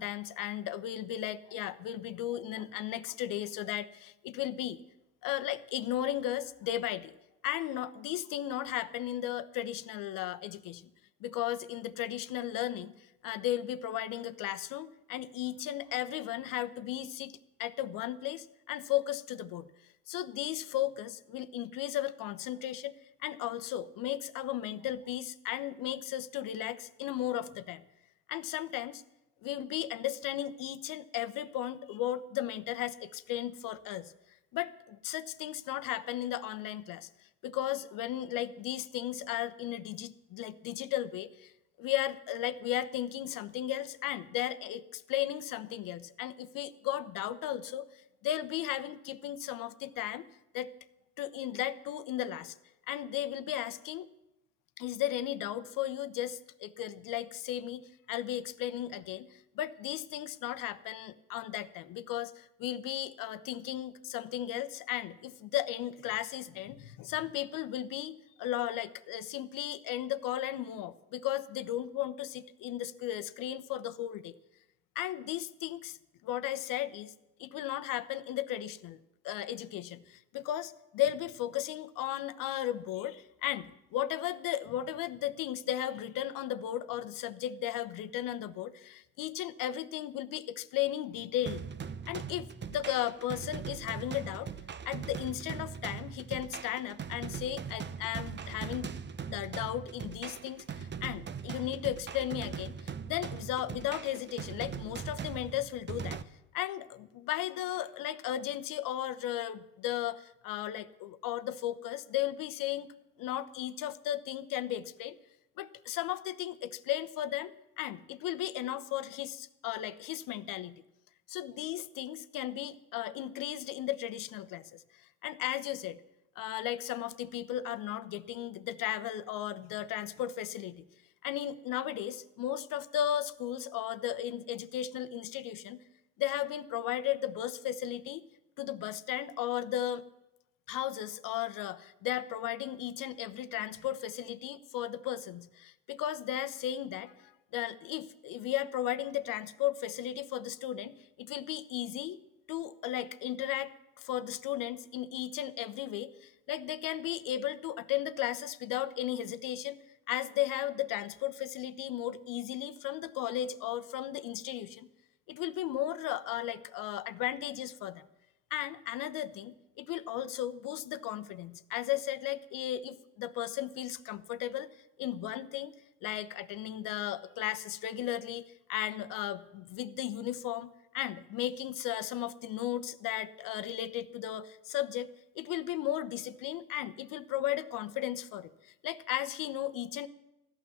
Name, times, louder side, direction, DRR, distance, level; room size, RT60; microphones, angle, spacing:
voice 1, 0.0-4.8 5.2-7.1 7.4-10.9 11.2-19.7 20.1-22.9 23.2-27.8 28.3-29.0 29.4-34.1 34.5-37.1 37.4-41.5 41.8-50.3 50.5-50.7 51.2-52.5 52.9-54.1 54.8-57.8 58.1-74.3 74.9-76.0 76.2-77.1 77.4-79.0 79.2-91.7 92.1-94.5 94.8-98.9 99.3-106.2 106.5-112.9 113.2-115.2 115.6-117.5 117.8-120.8 121.3-126.0 126.3-130.9 131.2-135.8 136.2-138.2 138.6-140.0 140.7-152.2 152.5-159.8 160.1-164.9 165.3-168.1 168.5-174.7 175.0-175.7 176.0-190.1, left 12 dB, 60° left, 12 dB, 1.1 m, -35 dB
sound 1, 91.5-106.2, right 7 dB, 30° right, 0.9 m, -41 dB
15.5 x 12.0 x 7.2 m, 0.93 s
hypercardioid pair, 75°, 37 cm